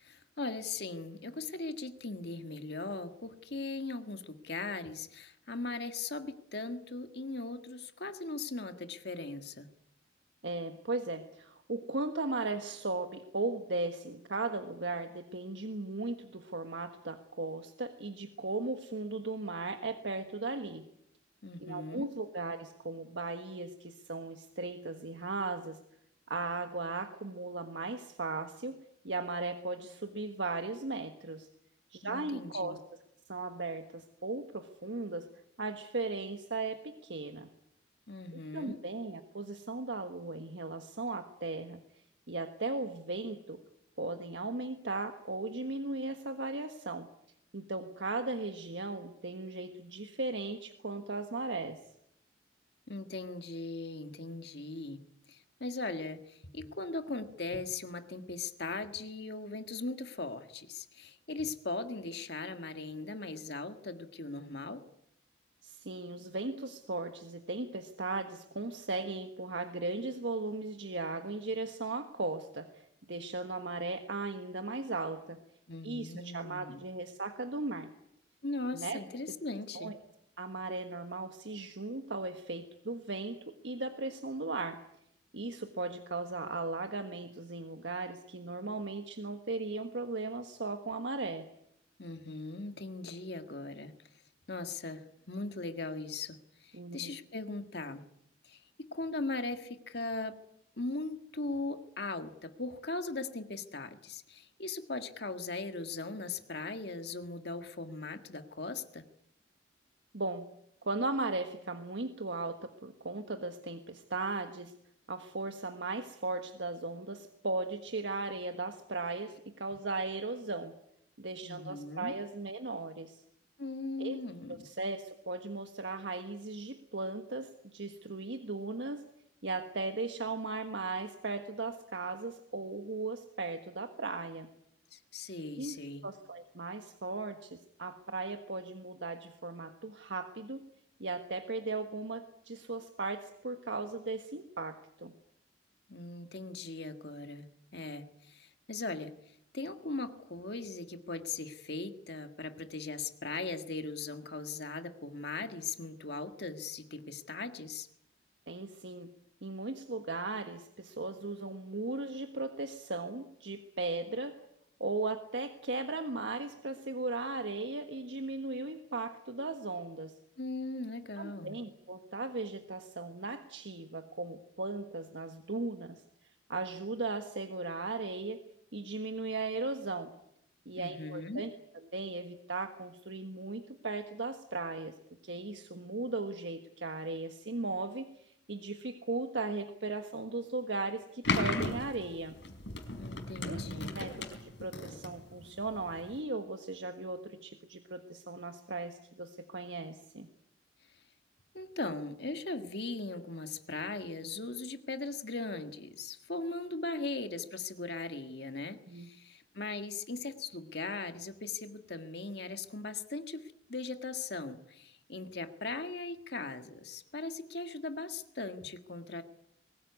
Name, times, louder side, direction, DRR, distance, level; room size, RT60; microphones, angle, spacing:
voice 1, 0.0-9.7 21.4-22.1 32.0-32.8 38.1-38.8 52.9-55.0 55.3-64.8 75.7-76.8 78.4-79.9 92.0-93.9 94.5-98.0 98.4-100.3 100.8-109.0 121.4-122.1 123.6-124.6 134.9-136.0 145.9-147.5 147.7-149.1 149.5-157.9 170.4-171.6 180.8-181.4 193.0-193.9 201.5-219.2, left 3 dB, 65° left, 8 dB, 1.7 m, -39 dB
voice 2, 10.4-20.8 21.6-25.8 26.3-28.8 29.0-31.5 31.9-32.8 33.3-35.3 35.6-37.5 38.3-43.6 44.0-47.1 47.5-51.8 65.6-75.4 75.8-77.9 78.7-79.0 79.7-80.0 80.4-84.8 85.3-91.4 96.7-97.1 110.1-110.5 110.8-114.7 115.1-120.7 121.2-123.2 124.0-124.2 124.5-129.1 129.4-134.5 135.6-135.8 136.0-140.6 141.0-145.1 158.5-159.1 159.4-164.4 164.8-170.2 171.2-178.4 178.7-180.1 180.6-181.5 181.8-184.9 185.2-192.3 193.5-193.6 193.9-194.1 194.4-200.3 208.9-209.1, right 3 dB, 85° right, 7 dB, 1.5 m, -37 dB
sound 1, 191.2-196.1, left 2 dB, 80° left, 4.1 m, -35 dB
22.0 x 19.5 x 9.6 m, 0.76 s
head